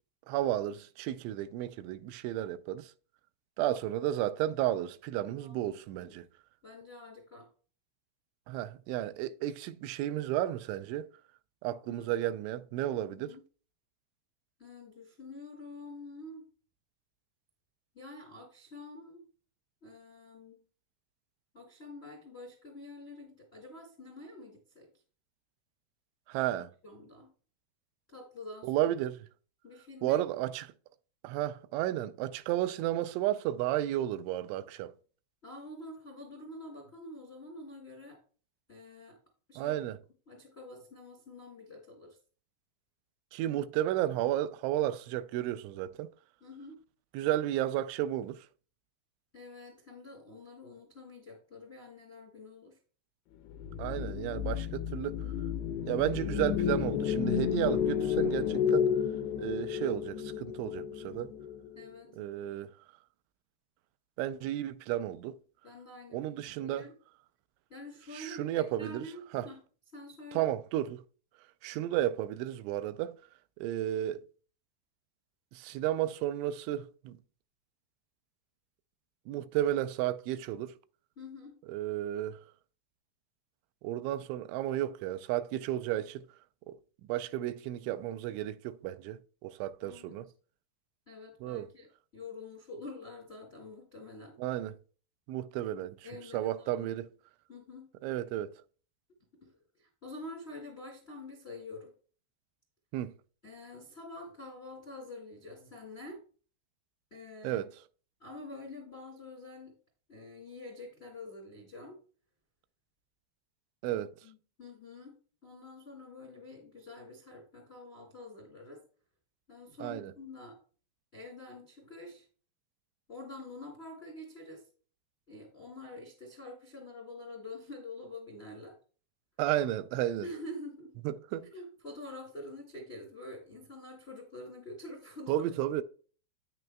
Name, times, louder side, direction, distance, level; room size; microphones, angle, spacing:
voice 1, 0.3-2.9 3.6-6.3 8.5-11.1 11.6-13.4 26.3-26.7 28.6-29.3 30.0-30.7 31.2-34.9 39.6-40.0 43.3-46.1 47.1-48.5 53.8-55.3 55.9-58.9 59.4-61.3 62.2-62.7 64.2-65.4 66.1-66.9 68.1-69.0 69.3-69.5 70.3-71.0 71.6-73.2 73.6-74.2 75.5-77.2 79.3-80.8 81.7-82.4 83.8-86.3 86.7-86.8 87.1-90.3 91.4-91.7 94.4-94.8 95.3-96.0 96.3-97.1 98.0-98.5 102.9-103.1 107.4-107.7 113.8-114.1 119.8-120.1 129.4-130.3 131.1-131.5 135.3-135.8, right 13 dB, 90° right, 2.9 m, -33 dB
voice 2, 6.6-7.5 11.9-12.1 13.0-13.4 14.6-16.4 17.9-19.3 19.8-20.6 21.5-24.9 26.8-27.3 28.1-28.7 29.6-30.2 35.4-38.2 38.7-39.2 39.5-39.8 40.3-42.2 46.4-46.8 49.3-52.8 61.7-62.1 65.6-66.2 66.4-67.0 67.7-69.6 69.9-70.5 81.1-81.6 89.8-90.2 91.1-91.9 92.1-94.4 96.0-96.9 97.5-97.9 99.4-101.9 103.4-106.2 107.1-107.7 108.2-109.7 110.1-112.0 113.9-115.1 115.4-118.8 119.5-120.6 121.1-122.2 123.1-124.6 125.3-128.7 130.2-130.9 131.5-135.4, left 2 dB, 65° left, 0.6 m, -47 dB
sound 1, 53.5-61.8, left 8 dB, 85° left, 2.3 m, -32 dB
9.3 x 9.2 x 2.3 m
omnidirectional pair, 5.2 m